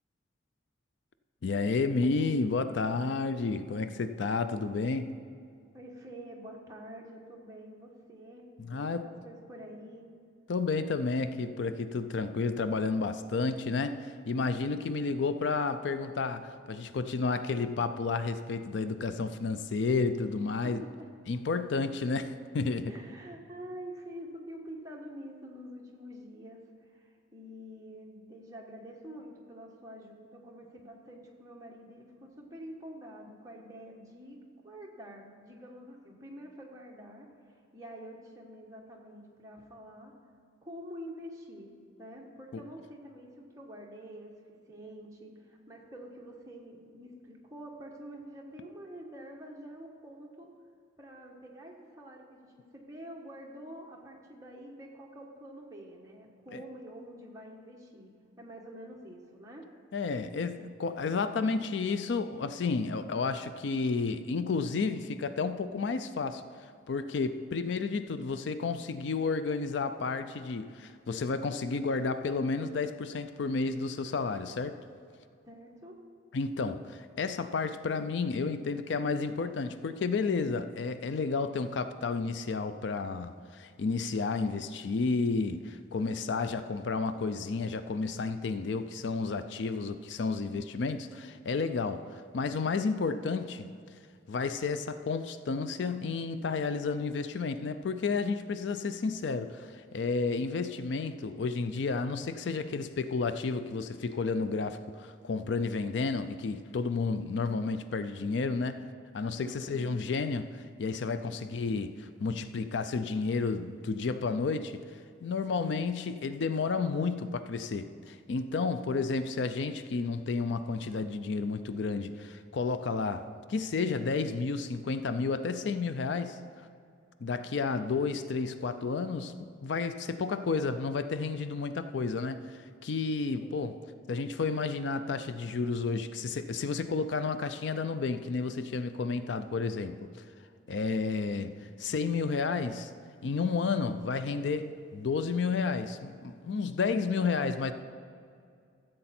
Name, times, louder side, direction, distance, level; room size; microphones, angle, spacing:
voice 1, 1.4-5.1 8.6-9.1 10.5-20.8 21.3-22.3 22.5-22.9 42.5-42.6 56.5-56.6 59.9-74.8 76.3-93.7 94.3-108.8 109.1-114.9 115.2-126.4 127.2-133.7 134.1-140.2 140.7-142.9 143.2-147.7, left 4 dB, 65° left, 0.4 m, -31 dB
voice 2, 5.7-8.4 8.7-10.1 19.8-19.9 20.6-21.1 21.7-21.8 22.9-40.1 40.6-41.7 42.0-44.3 44.7-50.5 51.0-52.5 52.7-59.7 75.4-76.0 109.4-110.0 111.2-111.6 133.3-133.7, equal, 15° right, 1.3 m, -47 dB
14.0 x 7.7 x 4.3 m
head